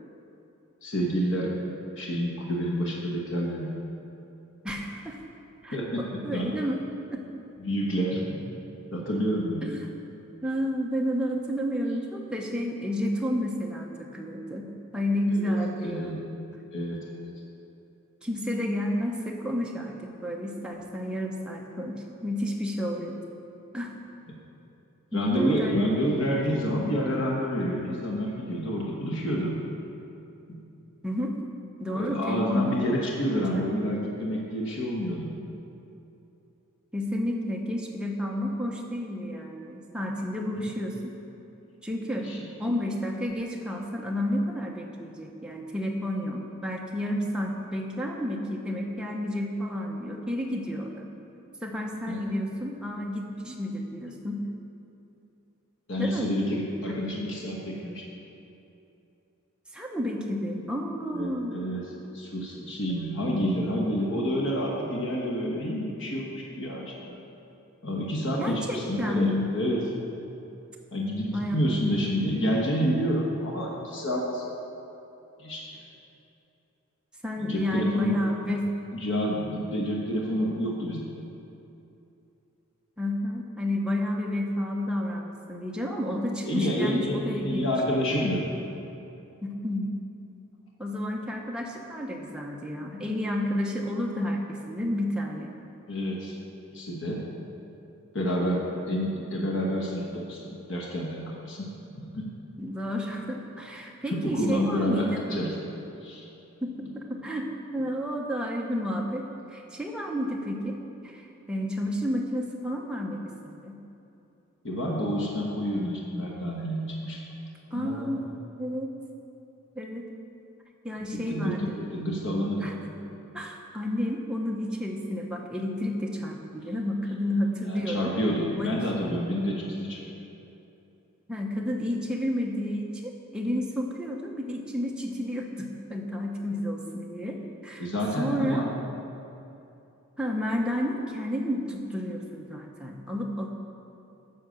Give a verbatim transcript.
Sevgililer şeyin kulübenin başında beklerler ya. Öyle mi? Büyükler. Hatırlıyorum ben de. Ha, ben onu hatırlamıyorum çok da şey e, jeton mesela takılırdı. Ay ne Evet. güzeldi ya. Ee, evet evet. Kimse de gelmezse konuş artık böyle istersen yarım saat konuş. Müthiş bir şey oluyordu. Randevu, Burada randevu verdiğin zaman bir ara randevu veriyordu. İnsanlar gidiyordu orada buluşuyordu. hı hı, Böyle doğru ağızdan bir kere telefonda çıkıyordu randevu. Bir daha gitmemek diye bir şey olmuyordu. kesinlikle geç bile kalmak hoş değildi yani. Saatinde buluşuyorsun. Çünkü on beş dakika geç kalsan adam ne kadar bekleyecek yani telefon yok. Belki yarım saat bekler mi bekliyor demek gelmeyecek falan diyor. Geri gidiyor da. Bu sefer sen Yani gidiyorsun. Aa gitmiş midir diyorsun. ben Değil mi? lisede bir kere arkadaşım iki saat beklemiştim. Sen mi bekledin? Evet, Aa, evet. Su, su- şeydi. Ha gelir, ha gelir. O da öyle rahattı ki geldi böyle. Hiçbir şey yokmuş gibi ya işte. Aa, iki saat geçmişsin o gerçekten kadar. mi? Evet. Ha, gidip Ay gitmiyorsun da şimdi. Geleceğini biliyorum ama iki saat geçti yani. sen Cep yani telefonu, bayağı ve cihaz, cep telefonu yoktu bizde de. hı hı, hani bayağı bir vefalı davranmışsın diyeceğim ama o da İyi, çıkmış gelmiş o da iyi, iyi evlenmiş. arkadaşımdı. O zamanki arkadaşlıklar da güzeldi ya. En iyi arkadaşı olurdu herkesin değil mi? Bir tane. Evet. Lisede beraber, en, e, beraber sınıfta olursun. Derslerden kalırsın. Doğru. Peki şey Okula var beraber mıydı? kaçarsın. O da ayrı bir muhabbet. Şey var mıydı peki? E, çamaşır makinesi falan var mıydı sizde? E var da o üstüne koyuyordu işte merdaneyle çamaşır makinesi. Onlar Aa, vardı. evet. Evet. Ya Tıkır şey tıkır vardı. tıkır tıkır sallanırdı. Annem onun içerisine bak elektrik de çarpabilir ama kadın Ya hatırlıyorum. çarpıyordu. Ben de Mak hatırlıyorum. Benim de çok çarpıyordu. ha, kadın iyi çevirmediği için elini sokuyordu. Bir de içinde çitiliyordu. Hani daha temiz olsun diye. E zaten ama Sonra ha, merdaneyi kendin tutturuyorsun zaten. Alıp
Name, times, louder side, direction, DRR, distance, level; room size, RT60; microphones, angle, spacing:
voice 1, 0.8-1.6 2.0-3.7 5.7-6.5 7.6-8.4 8.9-9.6 15.4-15.6 15.8-16.2 16.7-17.3 25.1-29.5 31.9-35.3 40.4-40.7 42.2-42.4 52.1-52.2 55.9-58.0 61.1-61.8 62.1-67.2 67.8-69.8 70.9-74.4 75.4-75.8 77.4-78.2 78.4-78.5 78.9-81.0 86.4-88.4 95.9-96.4 96.7-97.2 98.1-102.3 104.1-105.5 106.0-106.3 114.6-117.2 117.7-118.1 121.1-122.7 127.7-130.1 137.8-138.7, equal, 55° left, -2 dB, 1.2 m, -29 dB
voice 2, 4.6-5.2 5.6-6.8 7.1-7.2 9.6-9.8 10.4-14.7 14.9-16.1 18.2-23.2 23.7-23.9 25.1-25.8 31.0-31.4 31.8-32.7 33.3-33.7 36.9-41.1 41.8-42.3 42.6-51.0 51.6-54.4 56.0-56.3 59.7-61.5 62.9-63.1 68.4-69.6 71.3-71.6 77.2-78.6 83.0-87.7 89.4-89.9 90.8-95.5 102.6-105.2 106.6-109.2 109.5-110.8 111.0-113.8 117.7-118.9 119.8-120.3 120.8-121.8 122.6-122.7 123.3-128.1 128.6-128.7 131.3-137.4 137.6-137.9 138.2-138.7 140.2-143.5, left 1 dB, 5° right, -1 dB, 0.9 m, -31 dB
10.5 x 6.4 x 6.4 m, 2.8 s
head